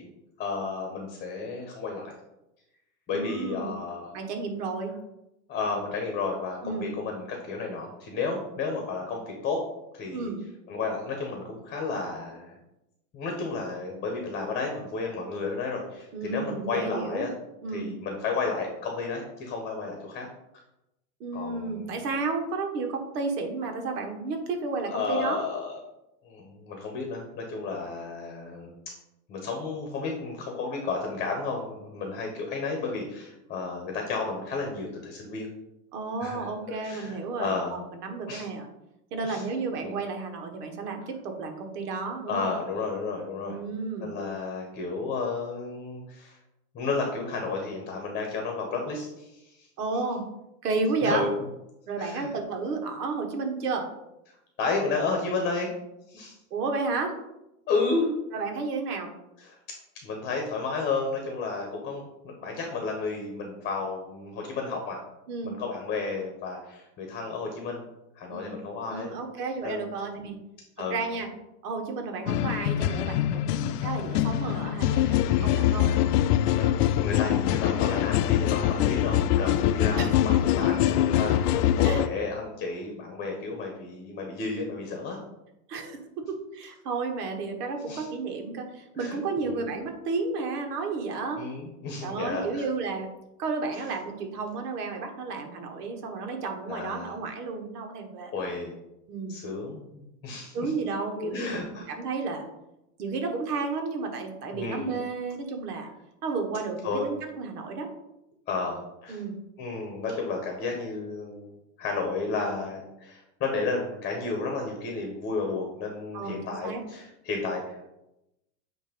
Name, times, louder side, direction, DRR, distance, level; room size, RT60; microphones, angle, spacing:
voice 1, 0.4-2.1 3.1-4.1 5.5-9.6 9.9-10.3 10.7-12.6 13.1-17.3 17.7-20.3 21.3-22.0 24.9-25.8 26.2-28.9 29.3-35.5 36.2-36.5 36.8-37.8 38.3-38.5 39.2-39.4 39.8-39.9 42.3-43.6 44.0-46.4 46.7-49.7 51.0-51.3 52.0-52.3 54.6-55.7 56.1-56.4 57.7-58.2 59.4-59.6 60.0-65.0 65.4-67.8 68.1-69.1 69.6-69.8 70.8-71.0 75.2-76.0 76.6-85.2 87.9-88.1 88.9-89.6 91.4-92.6 93.7-93.8 96.7-97.1 98.3-98.7 99.3-100.7 101.1-101.9 104.5-104.9 106.8-107.1 108.5-109.2 109.6-117.9, left 4 dB, 20° left, 2 dB, 1.2 m, -32 dB
voice 2, 3.1-3.8 4.1-4.9 6.6-6.9 10.1-10.4 16.1-17.3 17.6-17.9 21.2-25.4 35.9-38.7 39.1-42.5 43.4-44.1 49.8-50.2 50.6-51.2 51.9-53.9 56.5-57.2 58.3-59.1 65.3-65.5 68.3-68.6 68.9-70.4 70.8-71.3 71.6-75.9 77.2-77.5 80.0-80.2 81.8-82.0 85.7-91.4 92.0-93.1 93.4-98.5 99.1-99.4 100.5-102.5 103.0-105.9 106.2-107.9 109.1-109.3 116.1-116.8, right 4 dB, 75° right, 4 dB, 1.7 m, -32 dB
sound 1, 72.3-82.1, left 12 dB, 75° left, 0.6 m, -24 dB
8.6 x 3.0 x 5.2 m, 0.89 s
supercardioid pair, 145°, 47 cm